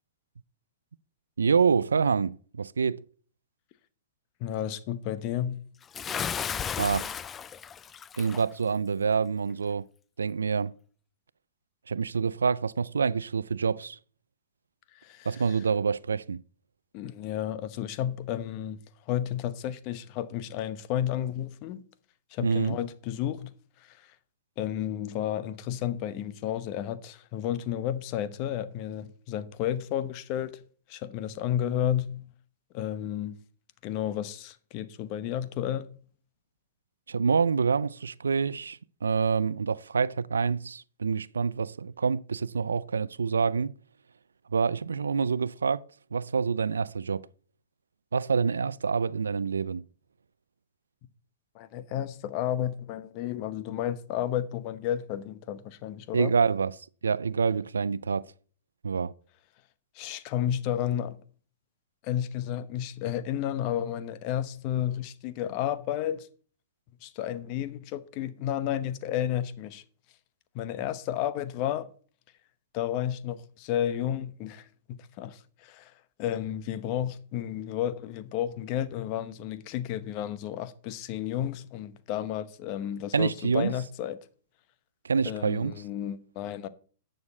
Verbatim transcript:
Jo, Ferhan, was geht? Ja, alles gut bei dir? Ja, bin gerade so am Bewerben und so. Denk mir, ich habe mich so gefragt, was machst du eigentlich so für Jobs? Lass mal so darüber sprechen. Ja, also ich habe ähm, heute tatsächlich, hat mich ein Freund angerufen. Ich habe den Mhm. heute besucht. Ähm, war interessant bei ihm zu Hause. Er hat, er wollte eine Webseite. Er hat mir sein Projekt vorgestellt. Ich habe mir das angehört. Ähm, genau, was geht so bei dir aktuell? Ich habe morgen ein Bewerbungsgespräch ähm, und auch Freitag eins. Bin gespannt, was kommt. Bis jetzt noch auch keine Zusagen. Aber ich habe mich auch immer so gefragt, was war so dein erster Job? Was war deine erste Arbeit in deinem Leben? Meine erste Arbeit in meinem Leben, also du meinst Arbeit, wo man Geld verdient hat, wahrscheinlich, oder? Egal was. Ja, egal wie klein die Tat war. Ich kann mich daran ehrlich gesagt nicht erinnern, aber meine erste richtige Arbeit müsste ein Nebenjob gewesen. Nein, nein, jetzt erinnere ich mich. Meine erste Arbeit war, da war ich noch sehr jung. Ähm, wir brauchten, wir wollten, wir brauchten Geld und wir waren so eine Clique. Wir waren so acht bis zehn Jungs und damals, ähm, das Kenne war ich die zur Jungs? Weihnachtszeit. Kenne ich ein paar Jungs? Ähm, nein, nein.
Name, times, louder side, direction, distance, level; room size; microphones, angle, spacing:
voice 1, 1.4-3.0 6.8-7.1 8.2-9.9 10.2-10.7 11.9-14.0 15.3-16.4 22.4-22.8 37.1-43.7 44.5-45.8 46.1-47.3 48.1-49.8 56.1-56.7 57.0-58.3 58.8-59.1 83.1-83.7 85.0-85.8, right 5 dB, 85° right, 0.4 m, -27 dB
voice 2, 4.4-5.6 14.9-15.5 16.9-18.8 19.1-21.8 22.3-24.1 24.6-30.6 30.9-32.3 32.7-33.4 33.8-35.9 51.5-56.3 59.9-61.2 62.0-66.3 67.0-69.8 70.5-71.9 72.7-75.9 76.2-84.2 85.2-86.7, left 11 dB, 45° left, 0.9 m, -32 dB
Bathtub (filling or washing) / Splash splatter, 5.9-8.5, left 8 dB, 20° left, 0.3 m, -34 dB
9.7 x 6.5 x 5.3 m
hypercardioid pair, 115°, 0 cm